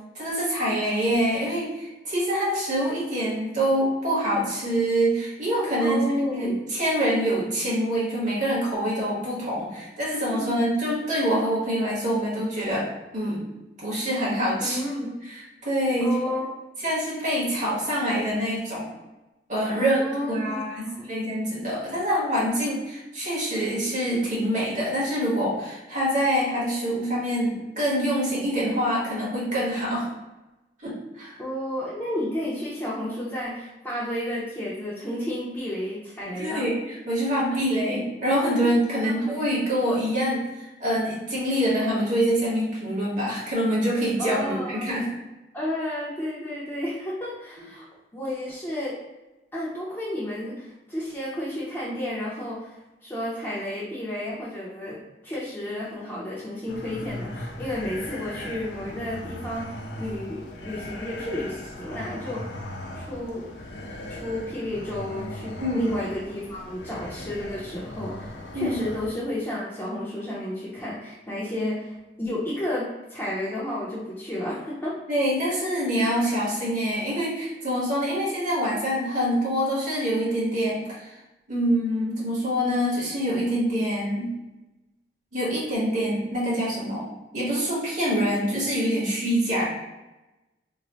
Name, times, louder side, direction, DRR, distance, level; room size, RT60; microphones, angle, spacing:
voice 1, 0.1-6.0 6.3-12.9 13.1-13.4 13.8-14.8 15.2-16.1 16.8-18.8 19.5-30.1 30.8-31.4 36.4-45.1 65.6-65.9 68.5-68.8 75.1-81.1 81.5-84.4 85.3-87.1 87.3-89.7, equal, 45° right, -6 dB, 1.4 m, -25 dB
voice 2, 5.8-6.5 10.4-10.5 14.6-15.2 16.0-16.5 19.7-21.1 31.4-36.7 39.0-39.3 44.2-44.9 45.5-47.9 48.1-48.9 49.5-55.0 55.2-62.4 62.9-63.5 64.1-75.0, left 1 dB, 10° left, -9 dB, 0.7 m, -32 dB
sound 1, 56.7-69.1, left 1 dB, 80° left, 0.6 m, -38 dB
3.0 x 2.1 x 4.0 m, 1.0 s
head